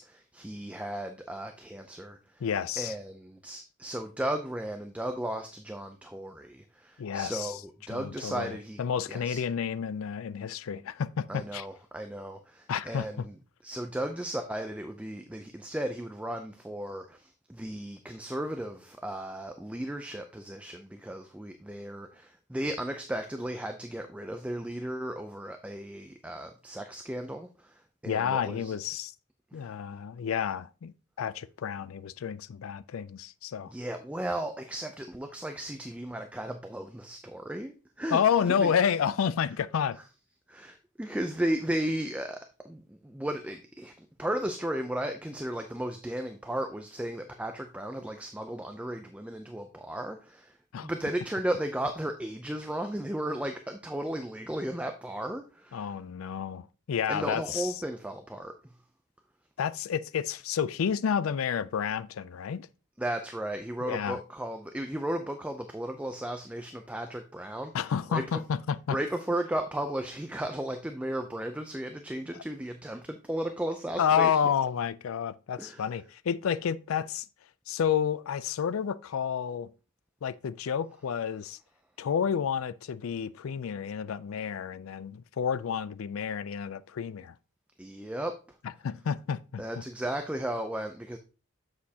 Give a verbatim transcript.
he had uh, cancer. Yes. And so Doug ran, and Doug lost to John Tory. Yes. So John Doug decided Tory. he... The most yes, Canadian name in uh, in history. I know, I know. And so Doug decided it would be... that he, instead, he would run for the Conservative uh, leadership position because we they're... They unexpectedly had to get rid of their leader over a uh, sex scandal. And yeah, was... he was... Uh, yeah, Patrick Brown. He was doing some bad things. So yeah, well, except it looks like C T V might have kind of blown the story. Oh no way! Oh my god! Because they they uh, what part of the story and what I consider like the most damning part was saying that Patrick Brown had like smuggled underage women into a bar, but then it turned out they got their ages wrong and they were like totally legally in that bar. Oh no! Yeah, and the, the whole thing fell apart. That's it's it's so he's now the mayor of Brampton, right? That's right. He wrote yeah. a book called he wrote a book called The Political Assassination of Patrick Brown. Right, be, right before it got published, he got elected mayor of Brampton, so he had to change it to The Attempted Political Assassination. Oh my god, that's funny. It like it that's so I sort of recall like the joke was Tory wanted to be premier, he ended up mayor, and then Ford wanted to be mayor and he ended up premier. Yep. That's exactly how it went because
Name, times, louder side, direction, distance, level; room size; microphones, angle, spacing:
voice 1, 0.0-2.4 2.8-7.6 7.9-8.8 9.1-9.4 11.3-13.4 13.6-28.7 29.5-29.6 33.7-38.7 40.5-50.6 50.8-55.9 57.1-58.5 63.0-68.2 68.9-74.4 75.6-75.8 87.8-88.4 89.6-91.2, right 1 dB, 5° right, 0.4 m, -35 dB
voice 2, 2.4-2.9 7.0-7.6 7.9-11.6 12.7-13.3 28.1-29.1 29.5-30.9 31.2-33.7 38.1-40.0 50.7-50.9 55.7-57.7 59.6-62.7 63.8-64.2 67.7-69.0 74.0-77.3 77.7-79.7 80.2-81.6 82.0-87.3 88.6-89.8, left 7 dB, 80° left, 0.4 m, -30 dB
7.4 x 6.4 x 2.8 m
head